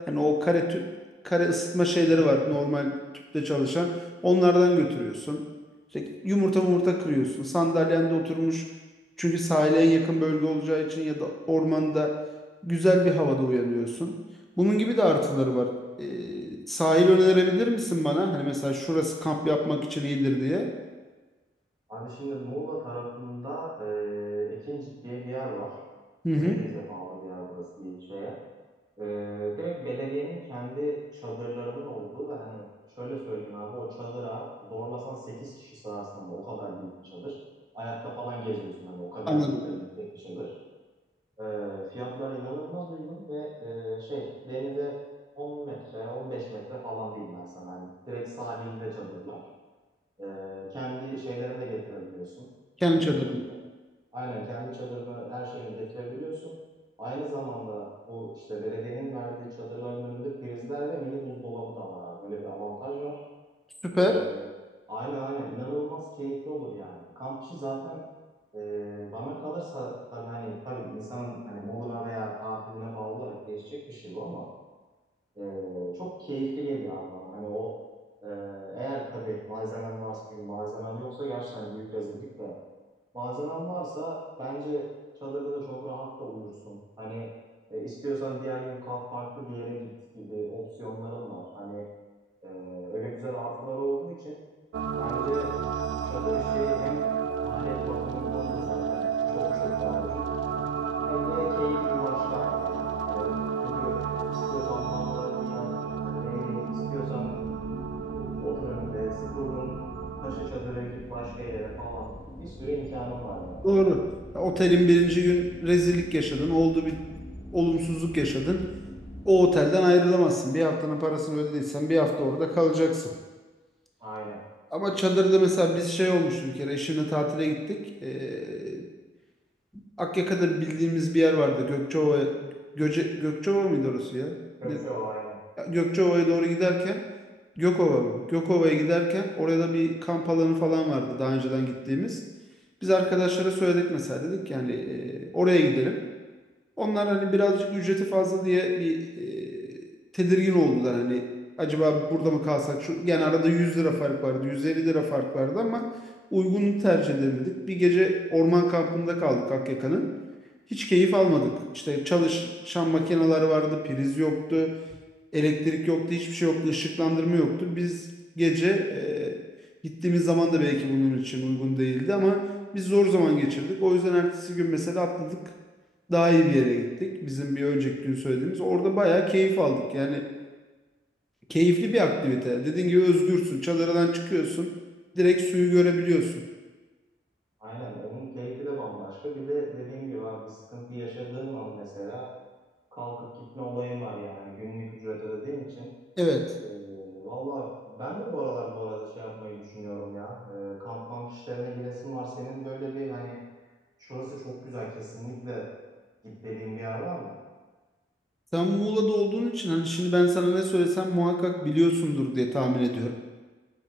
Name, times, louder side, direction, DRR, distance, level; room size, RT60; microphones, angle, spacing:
voice 1, 0.1-0.8 1.2-2.9 3.3-3.9 4.2-5.4 5.9-8.6 9.2-12.1 12.6-14.2 14.6-15.7 16.0-20.7 26.2-26.6 39.3-39.6 52.8-53.5 63.9-64.2 113.6-114.0 114.3-117.0 117.5-118.6 119.3-123.1 124.7-128.9 130.0-134.3 134.6-134.8 135.6-137.0 137.6-142.2 142.8-146.0 146.8-149.8 150.1-151.2 151.6-155.9 156.3-160.1 160.7-164.7 165.3-168.1 168.4-169.4 169.8-172.4 172.7-175.4 176.1-180.3 181.5-184.7 185.2-186.3 196.2-196.5 208.5-213.1, equal, ahead, 1 dB, 0.5 m, -24 dB
voice 2, 21.9-25.7 26.4-28.3 29.0-32.6 33.0-37.4 37.7-40.5 41.4-44.9 45.4-49.4 50.2-52.5 52.8-53.4 54.1-56.6 57.0-63.2 63.9-64.5 64.9-68.0 68.5-74.5 75.3-77.7 78.2-82.5 83.1-84.9 85.2-87.3 87.7-91.8 92.4-94.4 95.0-95.5 96.0-97.1 97.4-100.2 101.1-103.3 103.6-103.9 104.3-105.7 106.0-107.3 108.1-109.8 110.2-113.7 124.0-124.4 134.6-135.4 187.6-192.2 192.9-195.9 196.6-203.4 204.0-205.7 206.2-207.3, right 1 dB, 20° right, -6 dB, 1.5 m, -36 dB
sound 1, 94.7-110.5, right 7 dB, 70° right, 0.3 m, -31 dB
sound 2, 107.2-119.5, equal, 20° left, 1.2 m, -43 dB
7.3 x 5.6 x 3.0 m, 1.3 s
head